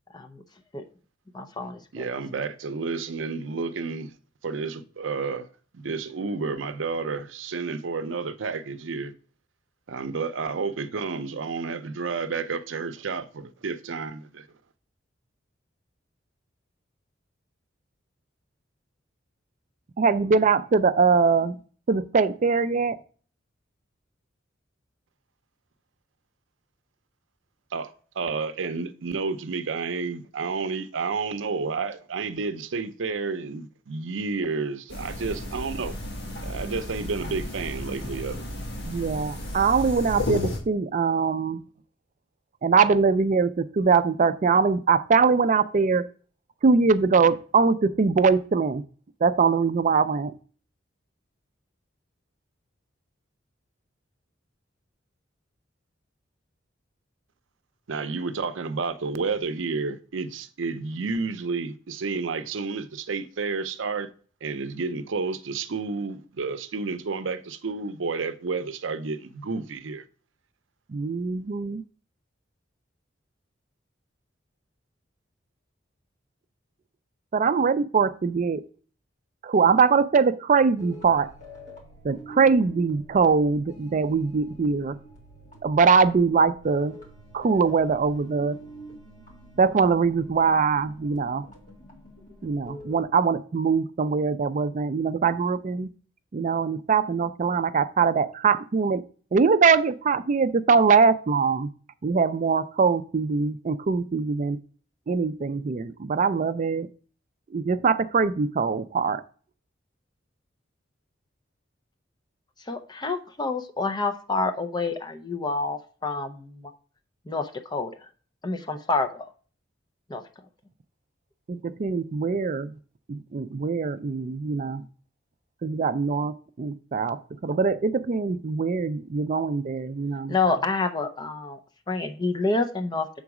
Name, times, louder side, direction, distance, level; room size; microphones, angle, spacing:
voice 1, 0.1-0.4 0.7-0.9 1.3-2.1 112.6-116.7 117.3-118.1 118.4-119.3 120.1-120.2 130.3-131.6 131.9-133.1, left 3 dB, 20° left, 0.6 m, -28 dB
voice 2, 1.9-4.1 4.4-5.5 5.7-9.1 9.9-14.5 27.7-35.9 36.4-38.4 57.9-64.1 64.4-70.0, right 4 dB, 90° right, 0.6 m, -30 dB
voice 3, 20.0-21.6 21.9-23.0 38.9-41.6 42.6-46.1 46.6-48.8 49.2-50.3 70.9-71.8 77.3-78.6 79.4-81.3 82.0-84.9 85.6-87.0 87.3-88.6 89.6-91.4 92.4-95.9 96.3-99.0 99.3-101.7 102.0-104.6 105.1-106.9 107.5-109.2 121.5-122.7 123.1-124.8 125.6-130.3, right 5 dB, 40° right, 0.4 m, -22 dB
sound 1, 34.9-40.6, left 1 dB, 60° left, 1.7 m, -33 dB
sound 2, 80.8-93.0, equal, 40° left, 2.1 m, -46 dB
7.1 x 3.9 x 4.8 m
head